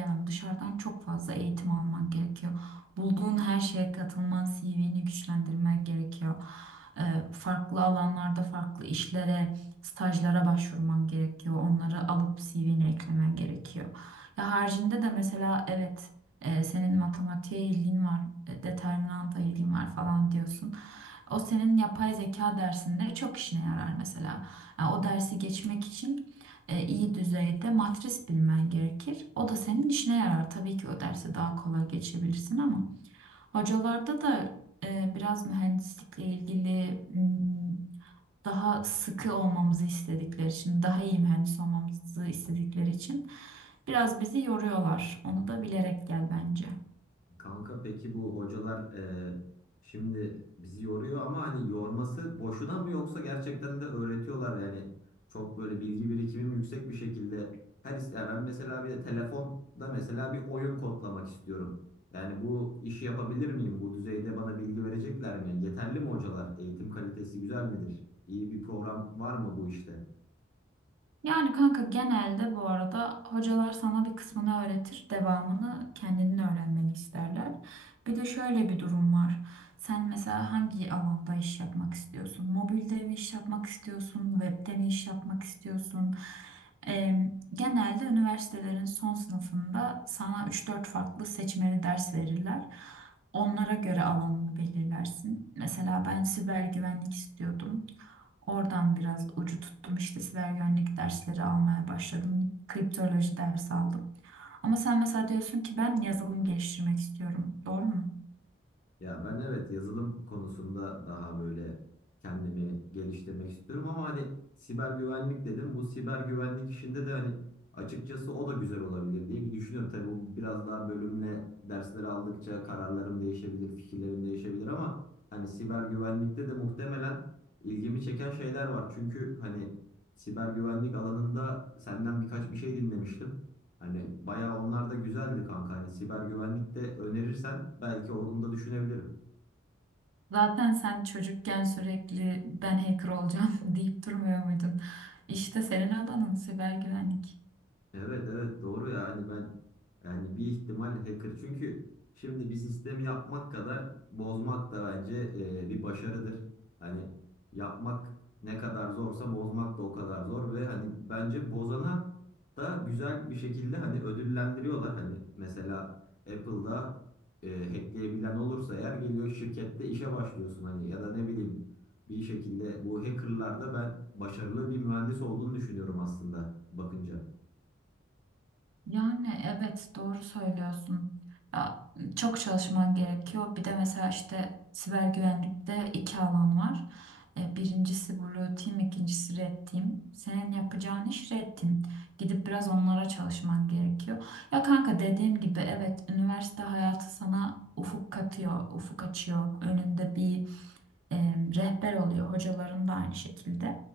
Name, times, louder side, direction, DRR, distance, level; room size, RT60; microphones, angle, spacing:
voice 1, 0.0-9.6 10.0-16.0 16.4-32.9 33.2-34.5 34.8-37.8 38.4-46.8 71.2-98.2 98.5-104.0 104.3-108.1 140.3-147.2 178.9-181.1 181.5-190.0 190.3-200.7 201.1-203.7, right 3 dB, 80° right, 5 dB, 0.3 m, -31 dB
voice 2, 47.4-49.4 49.8-54.9 55.3-57.5 57.8-59.5 59.8-61.7 62.1-67.9 68.3-70.0 109.0-111.7 112.2-114.3 114.6-117.4 117.7-124.9 125.3-127.2 127.6-129.7 130.2-133.3 133.8-139.1 147.9-149.5 150.0-151.8 152.2-156.4 156.8-157.1 157.5-158.1 158.4-162.1 162.6-165.9 166.3-166.9 167.4-171.6 172.1-177.2, equal, 40° left, 1 dB, 0.5 m, -36 dB
2.9 x 2.2 x 2.3 m, 0.68 s
head